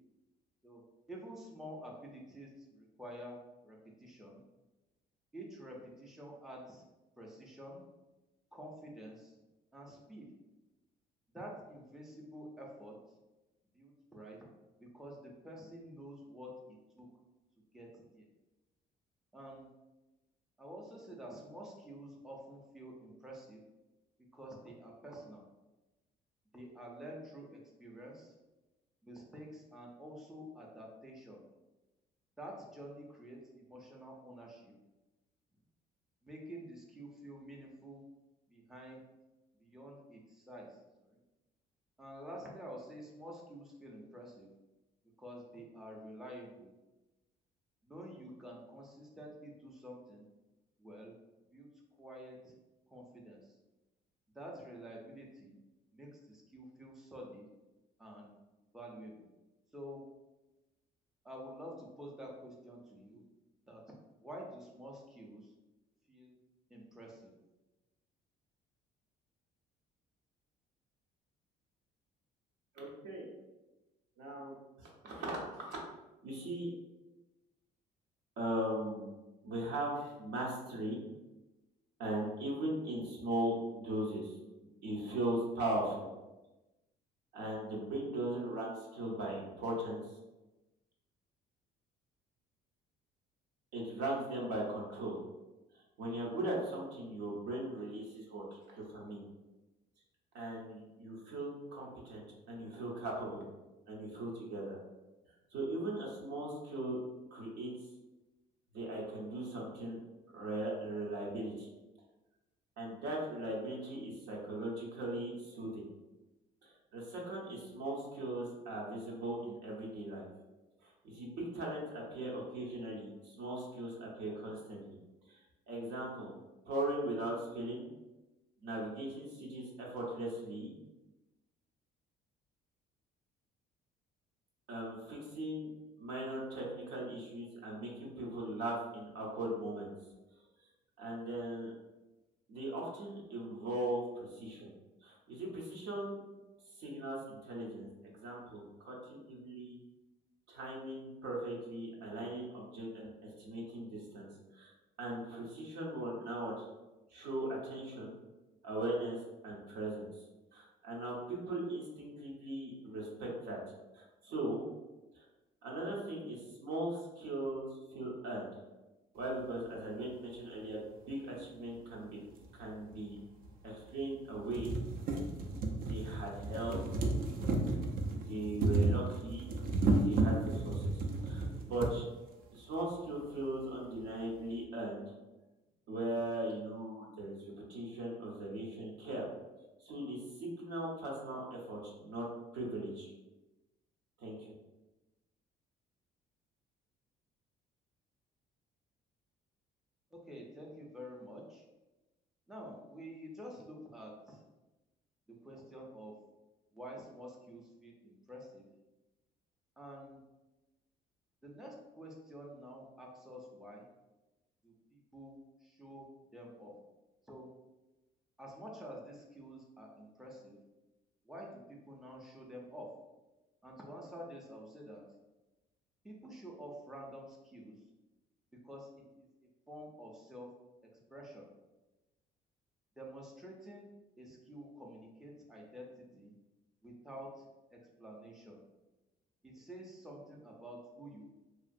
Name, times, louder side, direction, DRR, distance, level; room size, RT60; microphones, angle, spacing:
voice 1, 1.1-3.4 3.6-4.4 5.3-6.8 7.2-7.8 8.5-9.4 9.7-10.3 11.3-13.0 13.7-14.5 14.8-17.1 17.7-18.3 19.3-19.7 20.6-23.6 24.3-25.4 26.5-28.4 29.0-31.4 32.4-34.7 36.2-38.0 38.5-39.0 39.6-41.2 42.0-44.5 45.2-46.7 47.8-50.3 50.8-51.1 51.5-51.7 52.0-52.6 52.9-53.6 54.3-55.6 55.9-57.4 58.0-58.3 58.7-59.3 59.7-60.0 61.2-63.2 63.7-63.8 64.2-65.5 66.1-66.4 66.7-67.3 200.1-201.7 202.5-204.4 205.3-206.1 206.7-208.7 209.8-210.2 211.4-213.9 214.6-216.7 217.2-217.5 218.4-220.6 221.2-222.9 223.6-225.0 226.0-227.8 228.5-230.5 231.1-231.5 233.0-233.9 234.2-236.3 236.8-238.6 239.4-241.3, equal, 5° right, -2 dB, 0.5 m, -49 dB
voice 2, 72.7-73.3 74.2-74.5 75.0-75.8 76.2-76.7 78.4-79.1 79.4-81.0 82.0-84.3 84.6-86.1 87.3-90.0 93.7-95.2 95.7-98.4 98.7-99.3 100.3-103.4 103.9-104.8 105.5-107.0 107.3-107.7 108.7-110.0 110.3-111.7 112.8-115.8 116.6-120.3 120.8-125.0 125.3-125.4 125.7-126.3 126.6-127.9 128.6-130.8 134.7-135.7 136.0-139.9 141.0-141.7 142.5-144.7 145.0-146.2 146.8-149.7 150.5-154.7 155.0-156.7 157.1-158.1 158.6-159.2 159.4-160.1 160.5-163.6 163.9-164.6 165.1-165.2 165.6-168.6 169.1-170.8 171.1-172.2 172.5-173.2 173.6-174.7 175.8-176.8 178.1-179.5 180.0-182.0 182.5-185.1 185.9-187.3 187.7-189.2 189.8-192.3 192.5-193.1 194.2-194.5, right 1 dB, 80° right, -3 dB, 0.9 m, -39 dB
sound 1, 172.4-172.5 173.4-173.5 174.0-174.1 174.4-181.9 182.9-183.0 183.2-183.3, right 2 dB, 55° right, 0.5 m, -33 dB
2.9 x 2.4 x 2.5 m, 1.0 s
cardioid pair, 110°, 17 cm